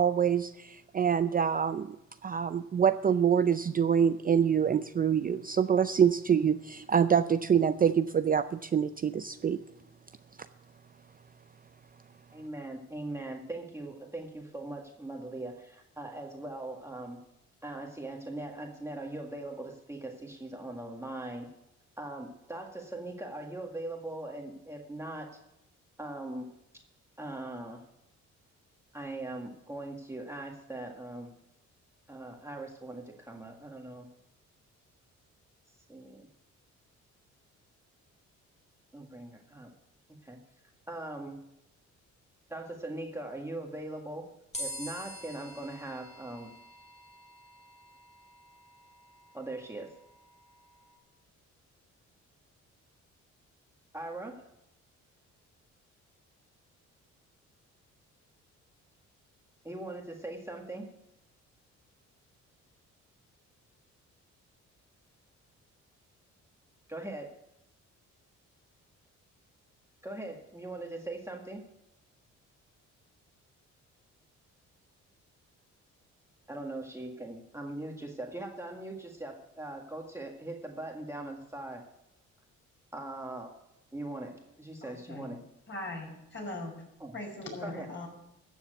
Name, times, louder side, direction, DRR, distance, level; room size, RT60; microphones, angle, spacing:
voice 1, 0.0-2.0 2.2-9.6, right 7 dB, 30° right, 11 dB, 0.5 m, -26 dB
voice 2, 12.3-17.2 17.6-21.5 22.0-25.4 26.0-26.5 27.2-27.8 28.9-31.3 32.1-34.1 35.9-36.3 38.9-39.7 40.2-40.4 40.9-41.4 42.5-44.3 44.6-46.5 49.3-49.9 53.9-54.4 59.6-60.9 66.9-67.3 70.0-71.6 76.5-81.8 82.9-83.5 83.9-85.4 87.0-87.1 87.6-87.9, right 2 dB, 10° right, 1 dB, 1.8 m, -40 dB
sound 1, 44.5-51.0, left 1 dB, 20° left, 2.2 m, -46 dB
voice 3, 84.8-85.3 85.7-86.8 87.1-88.1, left 2 dB, 40° left, 0 dB, 5.8 m, -40 dB
13.0 x 7.2 x 7.9 m, 0.87 s
cardioid pair, 90°, 30 cm